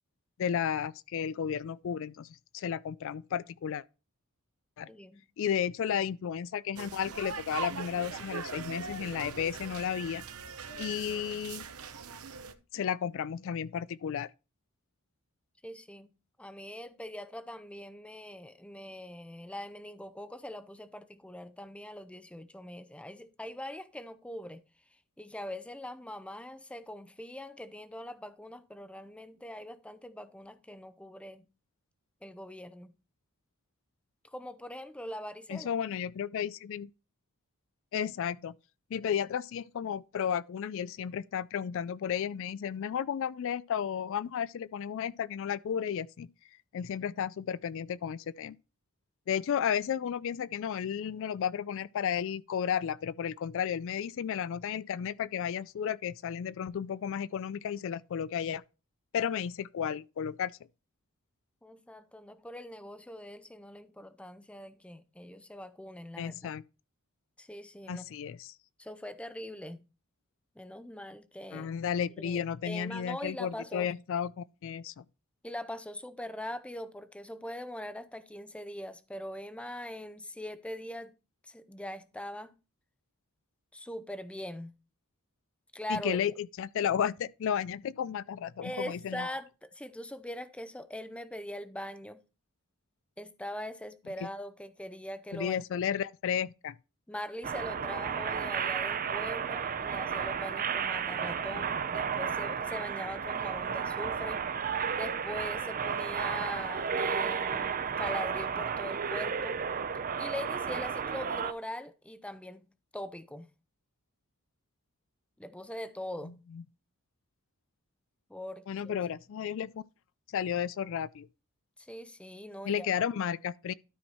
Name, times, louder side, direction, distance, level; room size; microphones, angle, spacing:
voice 1, 0.4-3.8 4.8-4.9 5.4-10.2 10.8-11.6 12.7-14.3 35.5-36.9 37.9-38.5 38.9-46.3 46.7-48.6 49.3-58.6 59.1-60.5 66.2-66.6 67.9-68.5 71.5-75.0 85.9-89.3 94.2-94.3 95.3-96.8 116.5-116.6 118.7-119.8 120.3-121.3 122.6-123.7, left 8 dB, 60° left, 0.3 m, -33 dB
voice 2, 4.9-5.3 15.6-16.1 16.4-24.6 25.2-31.4 32.2-32.9 34.3-35.7 61.6-66.5 67.4-68.0 68.8-69.8 70.6-71.7 72.2-73.9 75.4-81.1 81.4-82.5 83.7-84.7 85.7-86.2 88.6-92.2 93.2-95.6 97.1-104.4 104.9-109.6 110.2-112.7 112.9-113.5 115.4-116.4 118.3-119.0 121.8-123.0, left 1 dB, 5° left, 0.5 m, -42 dB
sound 1, 6.8-12.5, right 6 dB, 80° right, 0.9 m, -41 dB
sound 2, 97.4-111.5, right 7 dB, 40° right, 0.5 m, -33 dB
12.5 x 4.5 x 4.3 m
head